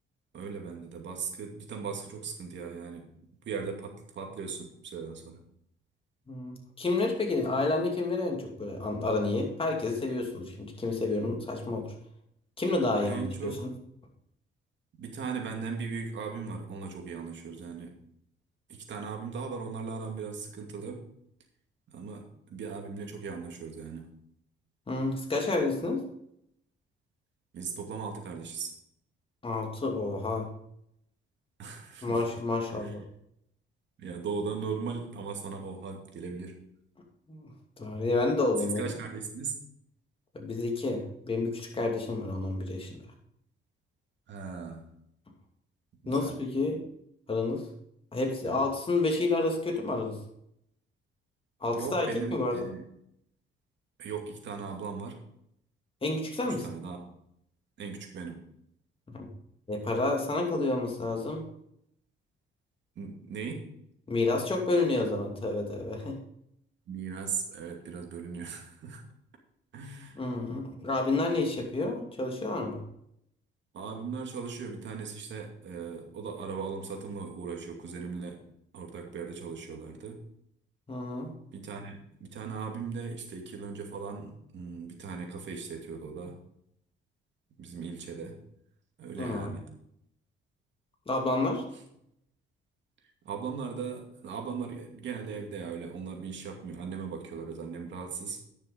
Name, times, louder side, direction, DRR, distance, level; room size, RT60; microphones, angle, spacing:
voice 1, 0.3-3.0 3.4-5.4 13.1-13.7 15.0-17.9 18.7-21.0 21.9-24.1 27.5-28.7 31.6-32.3 32.7-32.9 34.0-36.6 38.8-39.5 44.3-44.8 46.0-46.4 51.7-52.8 54.0-55.2 56.5-57.1 57.8-58.4 63.0-63.6 66.9-69.0 69.7-70.2 73.7-78.4 78.7-80.2 81.5-86.3 87.6-88.4 89.0-89.6 93.2-98.4, right 5 dB, 65° right, 2 dB, 2.5 m, -38 dB
voice 2, 6.3-11.9 12.6-13.7 24.9-26.0 29.4-30.5 32.0-33.0 37.3-37.5 37.8-38.8 40.3-43.0 46.1-46.8 47.3-47.6 48.1-50.2 51.6-52.6 56.0-56.6 59.1-59.2 59.7-61.5 64.1-66.2 70.1-72.8 80.9-81.3 89.2-89.5 91.1-91.6, left 2 dB, 25° left, 1 dB, 2.6 m, -29 dB
10.0 x 6.8 x 5.1 m, 0.74 s
cardioid pair, 90°, 20 cm